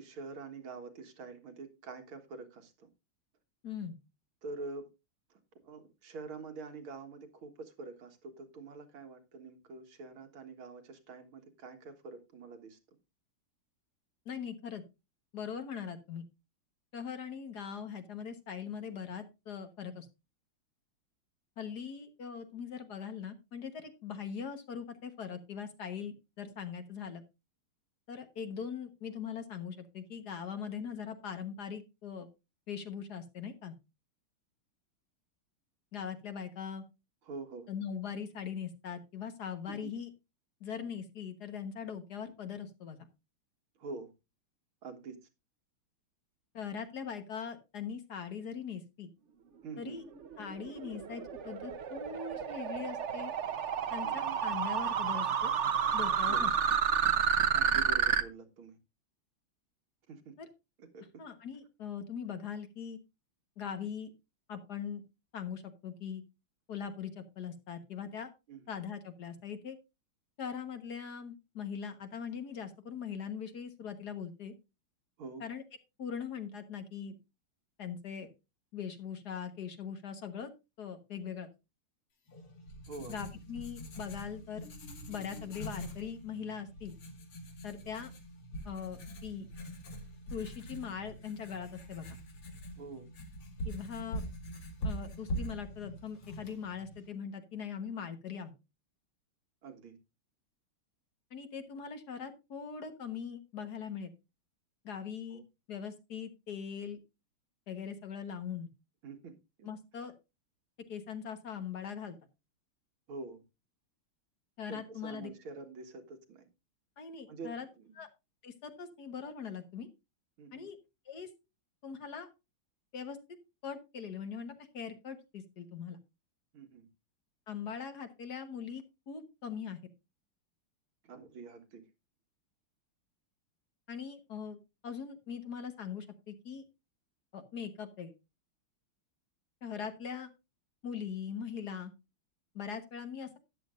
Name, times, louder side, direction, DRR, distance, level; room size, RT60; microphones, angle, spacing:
voice 1, 0.0-2.9 4.4-4.9 5.3-5.4 5.6-12.8 37.2-37.7 39.7-39.9 43.8-44.1 44.8-45.2 49.6-50.0 54.0-54.4 56.3-56.5 57.5-58.8 60.1-60.3 60.8-61.0 68.5-68.7 75.2-75.4 82.9-83.2 92.8-93.1 99.6-100.0 105.3-105.4 109.0-109.7 113.1-113.4 114.7-116.5 117.3-118.0 120.4-120.7 126.5-126.9 131.0-131.8, right 4 dB, 80° right, 6 dB, 2.5 m, -46 dB
voice 2, 3.6-4.0 14.3-14.8 15.3-16.3 16.9-20.1 21.6-27.2 28.1-32.3 32.7-33.8 35.9-36.8 37.7-40.1 40.6-43.1 46.5-49.1 49.8-50.0 50.4-53.3 53.9-55.5 55.9-56.5 60.4-60.5 61.2-63.0 63.6-64.1 64.5-65.1 65.3-66.2 66.7-68.3 68.7-69.8 70.4-74.5 75.4-75.6 76.0-77.2 77.8-78.3 78.7-80.5 80.8-81.5 83.1-84.7 85.1-87.0 87.6-88.1 88.7-89.5 90.3-92.2 93.7-94.2 94.8-98.6 101.3-104.1 104.8-107.0 107.7-108.7 109.6-110.1 110.9-112.2 114.6-115.3 117.0-117.7 118.0-118.1 118.4-119.9 120.5-120.8 121.1-121.3 121.8-122.3 122.9-123.2 123.6-126.0 127.5-129.9 133.9-134.6 134.8-136.7 137.3-138.1 139.6-140.3 140.8-141.9 142.6-143.4, left 7 dB, 55° left, 8 dB, 1.7 m, -41 dB
sound 1, 50.2-58.2, right 7 dB, 55° right, 0.8 m, -30 dB
Writing, 82.3-97.1, equal, 85° left, 3.0 m, -43 dB
13.0 x 10.0 x 2.5 m, 0.25 s
omnidirectional pair, 2.3 m